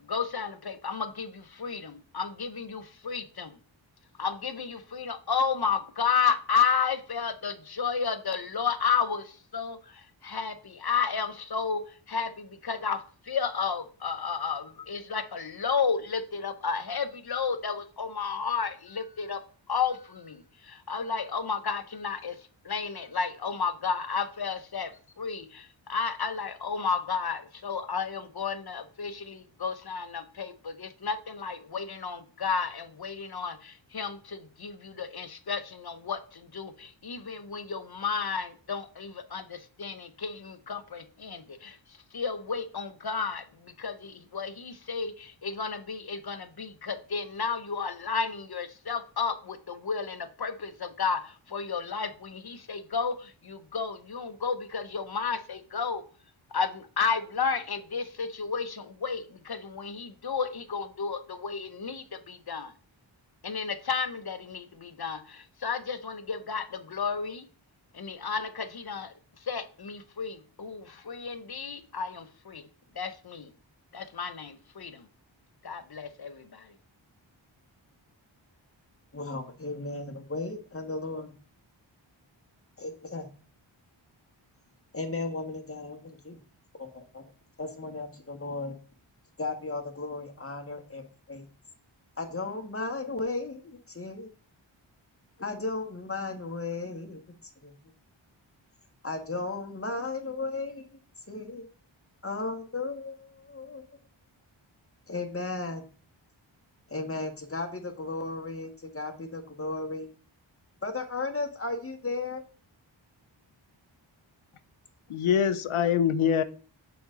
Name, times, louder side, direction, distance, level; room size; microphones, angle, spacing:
voice 1, 0.0-3.6 4.2-19.4 19.7-56.0 56.5-62.7 63.4-67.5 67.9-72.6 72.9-73.5 73.9-75.1 75.6-76.7, left 5 dB, 50° left, 1.0 m, -32 dB
voice 2, 79.1-81.3 82.8-83.3 84.9-86.4 86.8-87.2 87.6-88.7 89.4-91.0 91.3-91.4 92.2-94.3 95.4-97.2 97.6-97.7 99.0-100.8 101.3-101.7 102.2-103.8 105.1-105.8 106.9-110.1 110.8-112.4 115.7-115.9, left 3 dB, 30° left, 1.6 m, -35 dB
voice 3, 115.1-116.4, left 8 dB, 90° left, 0.7 m, -24 dB
6.9 x 5.2 x 3.8 m
cardioid pair, 45°, 48 cm